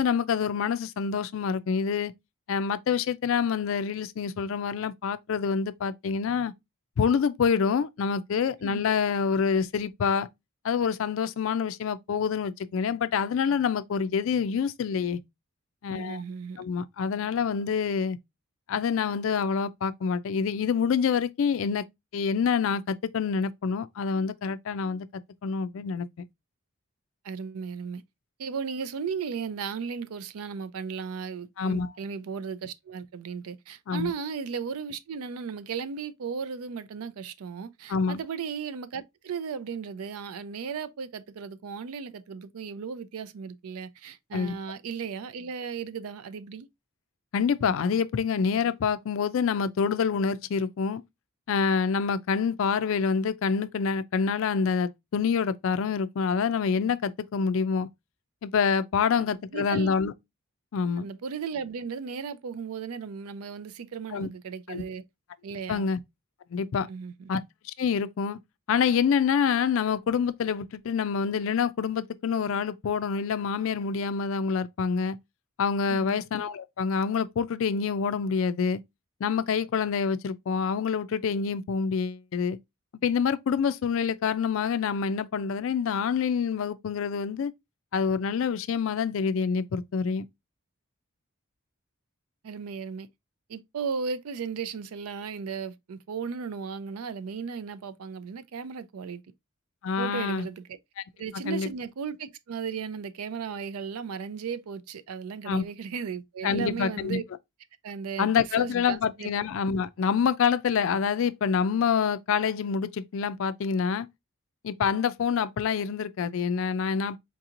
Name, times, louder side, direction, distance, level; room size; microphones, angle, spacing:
voice 1, 0.0-2.1 2.5-6.5 7.0-10.3 10.6-15.2 15.8-16.2 16.6-18.2 18.7-21.8 22.1-25.1 25.4-26.1 31.6-31.9 33.9-34.1 37.9-38.2 44.3-44.5 47.3-51.0 51.5-57.9 58.4-60.1 60.7-61.1 64.1-64.3 64.7-64.8 65.7-66.0 66.5-66.9 67.3-68.4 68.7-75.2 75.6-78.8 79.2-82.6 83.0-87.5 87.9-90.3 99.8-100.5 101.5-101.7 105.5-105.6 106.4-107.2 108.2-114.1 114.6-117.2, left 6 dB, 65° left, 0.3 m, -27 dB
voice 2, 15.9-16.7 27.2-28.0 28.4-46.7 59.2-59.3 59.5-60.0 61.0-65.0 65.4-65.9 66.9-67.3 75.9-76.2 92.4-93.1 93.5-99.2 100.0-100.8 101.2-107.2 107.8-109.3, right 6 dB, 85° right, 0.4 m, -36 dB
4.6 x 2.9 x 2.4 m
head